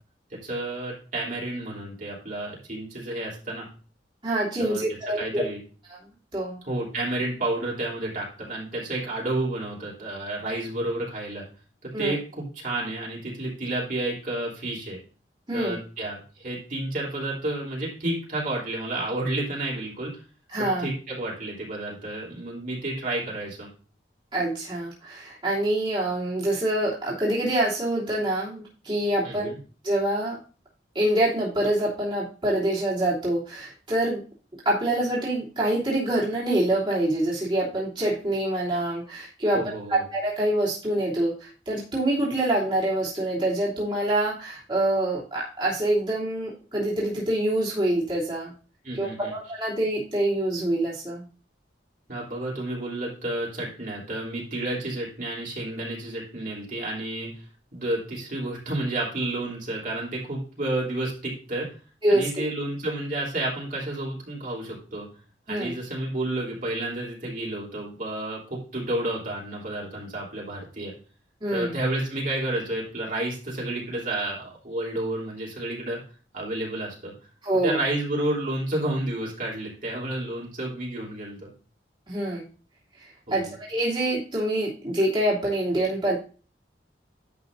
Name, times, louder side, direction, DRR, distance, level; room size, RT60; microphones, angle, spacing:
voice 1, 0.3-3.7 4.6-4.8 5.2-5.6 6.6-11.5 11.8-15.0 15.5-20.2 20.6-23.7 29.2-29.6 39.5-40.0 48.8-49.3 52.1-57.4 57.7-61.7 62.1-65.1 65.5-70.9 71.5-76.0 76.3-77.1 77.6-81.5 83.3-83.5, right 1 dB, 50° right, -4 dB, 3.5 m, -31 dB
voice 2, 4.2-5.4 6.3-6.6 11.9-12.1 15.5-15.7 20.5-20.9 24.3-29.5 29.8-30.4 30.9-34.2 34.6-48.5 48.9-51.2 62.0-62.3 65.5-65.7 71.4-71.8 77.4-77.8 82.1-82.4 83.0-86.2, right 1 dB, 30° right, -8 dB, 3.1 m, -26 dB
11.0 x 7.5 x 2.7 m, 0.37 s
head